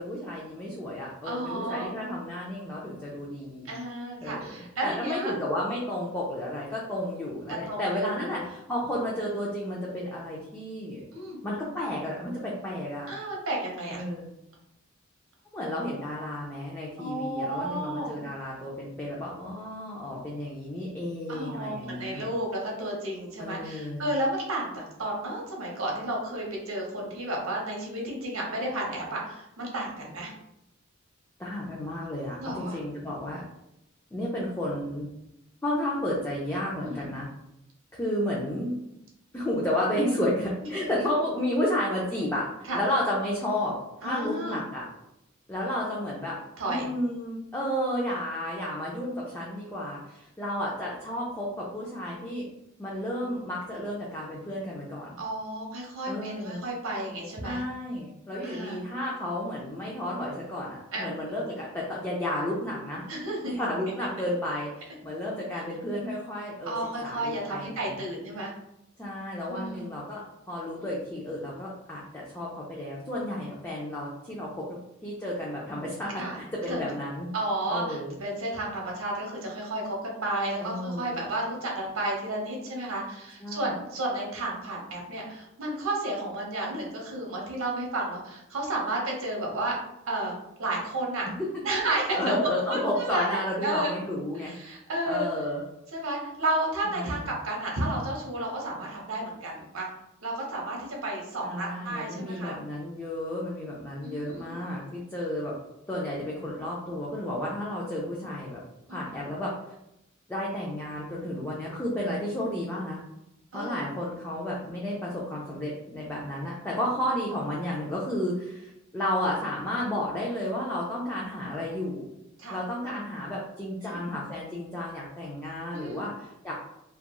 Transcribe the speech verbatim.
ผู้ชายยิ้มไม่สวยอะ เออ เป็นผู้ชายที่ถ้าทำหน้านิ่งแล้วถึงจะดูดี เอค่ะ อ แลแ้ตว่ก็อย่างเงไีม้่ย ถึงกับว่าไม่ตรงปกหรืออะไร ก็ตรงอยู่นกั่็นแหละ แต่เวลตรงอยู่ านั้นน่ะ พอคนมาเจอตัวจริงมันจะเป็นอะไรที่ อืม มันก็แปลกอะ มันจะแปลก ๆ อะ อา มันแปลกยังไงอเอะ? อ ก็เหมือนเราเห็นดาราไหมในทอี๋วีอะ แล้ววันหนึ่งเรามาเจออ ดาราตัวเป็น ๆ แล้วแบบ อ้อ อ๋อ เป็นอย่างงี้นี่เออ๋อ ง อะไรอย่างเงเหมือนี้ในรูย ป แล้วก็ตัวจริงใช่ไหม? เออ เออ แล้วมันต่างจากตอนโน้นสมัยก่อนที่เราเคยไปเจอคนที่แบบว่าในชีวิตจริง ๆ อะ ไม่ได้ผ่านแอปอะ มันต่างกันไหม? ต่างกันมากเลยอะ เอเหรอ? าจริง ๆ จะบอกว่า เนี่ยเป็นคนค่อนข้างเปิดใจยากเหมือนกันนะ คือเหมือน โอ้โฮ จะว่าตัวเองสวย เกิน แต่ชอบ มีผู้ชายมาจีบอะ ค่แล้ะ วเราจะไม่ชอบ ถอ้าลุกหนักา อะ แล้วเราจะเหมือนแบบ อืถอย ม เออ อย่า อย่ามายุ่งกับฉันดีกว่า เราอะจะชอบคบกับผู้ชายที่มันเริ่ม มักจะเริ่มจากการเป็นเพื่อนกันไปก่อน อ๋อ ค่อเอย ๆ เป็น อ ค่อย ๆ ไป อย่างงี้ใช่ใไหชม? ่ แล้วออยู่ดี า ๆ ถ้าเขาเหมือนไม่ท้อถอยเสียก่อนอะ อเหมือน เหา มือนเริ่มจากการ แต่ ต อย่า อย่าลุกหนักนะ อย่าลุกหนักเกินไป เหมือนเริ่มจากการเป็นเพื่อนค่อย ๆ เออ อ๋อ ศึกษาค่อย ๆ อย่าดูใจทำให้ไก่ตื่นใช่ไหม? ใช่ แล้ววันหนึ่งเรอืม าก็พอรู้ตัวอีกที เออ เราก็อาจจะชอบเขาไปแล้ว ส่วนใหญ่อะแฟนเราที่เราคบ ที่เจอกันแบบธรรม ชาติ ค่ะ จะเปเ็คน่ะ แบบนั้น อ๋อ เออ เป็นเส้นทางธรรมชาติ ก็คือจะค่อย ๆ คบกันไป แล้วก็ค่อย ๆ แบบว่ารู้จักกันไปทีละนิดใช่ไหมคะ? ใชส่วน ่ ส่วนในทางผ่านแอปเนี่ย มันข้อเสียของมันอย่างหนึ่ง ก็คือเหมือนที่เล่าให้ฟังเนาะ เขาสามารถไปเจอแบบว่า เอ่อ หลายคนน่ะ ได้ เออ ๆ เขาคบซ้อนหน้าโดยทเี่เราออ ไม่รู้ไง เอเออ อ ใช่ไหม? เรา ถ้าในทางใช่ กลับกันน่ะ ถ้าเราเจ้าชู้เราก็สามารถทำได้เหมือนกันถูกเปล่า? เราก็สามารถที่จะไป สใชอง่ นัดได้ใมชัน่ไหมคมีแบะ? บนั้นเยอะ มันมีแบบนั้นอืเยอะมาม ก ที่เจอแบบ ส่วนใหญ่จะเป็นคนรอบตัว ก็ถึงบอกว่า ถ้าเราเจอผู้ชายแบบผ่านแอปแล้วแบบได้แต่งงานจนถึงทุกวันเนี้ย คือเป็นอะไรที่โชคดีมากนะ เพราะหลายเออ คนเขาแบบไม่ได้ประสบความสำเร็จในแบบนั้นน่ะ แต่ก็ข้อดีของมันอย่างหนึ่ง ก็คือเราอะสามารถบอกได้เลยว่า เราต้องการหาอะไรอยู่ ค่เราะ ต้องการหาแบบจริงจัง หาแฟนจริงจัง อยากแต่งงาน อืหรือว่าม อยาก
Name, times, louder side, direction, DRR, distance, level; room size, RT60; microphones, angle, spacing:
voice 1, 0.0-3.7 4.2-4.6 4.8-11.0 11.4-13.1 13.9-14.3 15.5-22.2 23.4-24.1 31.4-33.4 34.1-35.1 35.6-37.3 37.9-38.7 39.3-44.8 45.5-46.4 46.7-52.5 52.8-55.1 56.1-56.6 57.4-63.0 63.5-66.7 67.0-68.0 69.0-70.2 70.5-72.0 72.3-74.7 75.0-77.3 77.7-78.2 80.6-81.1 83.4-83.7 92.1-94.8 95.1-95.6 97.0-97.3 101.4-105.5 105.9-108.6 108.9-109.5 110.3-113.0 113.5-122.1 122.5-126.5, left 1 dB, 10° left, -5 dB, 0.4 m, -32 dB
voice 2, 1.2-1.9 3.6-5.3 7.5-8.4 11.1-11.4 13.1-14.0 17.0-18.2 21.3-30.3 32.4-32.8 36.8-37.1 40.7-40.8 42.7-42.8 44.0-44.6 46.6-46.8 55.2-57.6 58.4-58.8 60.9-61.1 63.1-63.5 66.7-68.5 69.5-69.8 76.2-76.4 76.7-76.8 77.3-89.8 90.1-91.3 91.6-92.3 92.7-93.9 94.4-95.3 95.9-99.9 100.2-102.5 104.0-104.6 108.9-109.2 113.5-113.8 122.4-122.6 123.8-124.0 125.7-126.0, right 1 dB, 85° right, -1 dB, 0.8 m, -32 dB
2.9 x 2.3 x 2.2 m, 0.85 s
head